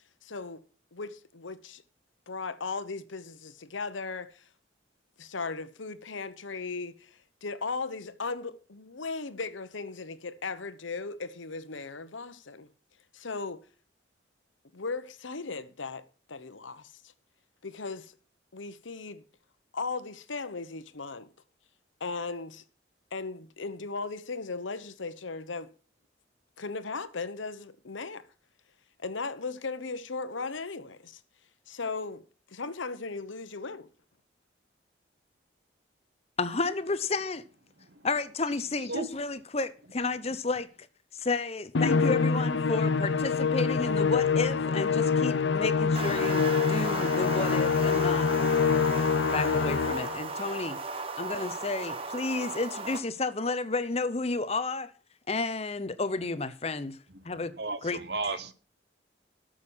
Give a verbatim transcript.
So which which brought all these businesses together, started a food pantry, did all these un- way bigger things than he could ever do if he was mayor of Boston. So we're excited that, that he lost, because we feed all these families each month and and and do all these things in legislature that couldn't have happened as mayor. And that was going to be a short run anyways. So sometimes when you lose, you win. A hundred percent. All right, Tony C, just really quick, can I just like say thank you everyone for participating in the what if, and just keep making sure you do the what if and not back away from it. And Tony, I'm going to say, please introduce yourself and let everybody know who you are. And over to you, my friend. Have a awesome, great awesome.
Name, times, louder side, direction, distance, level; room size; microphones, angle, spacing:
voice 1, 0.2-0.6 0.9-1.8 2.3-4.5 5.2-12.7 13.1-13.6 14.7-16.0 16.3-16.9 17.6-18.1 18.5-19.2 19.7-21.3 22.0-22.6 23.1-25.7 26.6-28.2 29.0-31.2 31.7-32.2 32.5-33.9, left 4 dB, 85° left, 1.0 m, -37 dB
voice 2, 36.4-37.4 38.0-40.7 41.1-48.3 49.3-50.8 51.2-54.9 55.3-57.0 57.2-57.5 57.8-58.0 58.2-58.4, left 3 dB, 35° left, 0.7 m, -31 dB
Musical instrument, 41.7-50.2, left 5 dB, 70° left, 0.6 m, -25 dB
sound 1, 45.9-53.0, right 3 dB, 30° right, 1.2 m, -36 dB
voice 3, 57.6-58.5, right 3 dB, 60° right, 1.0 m, -34 dB
13.0 x 6.4 x 6.1 m
head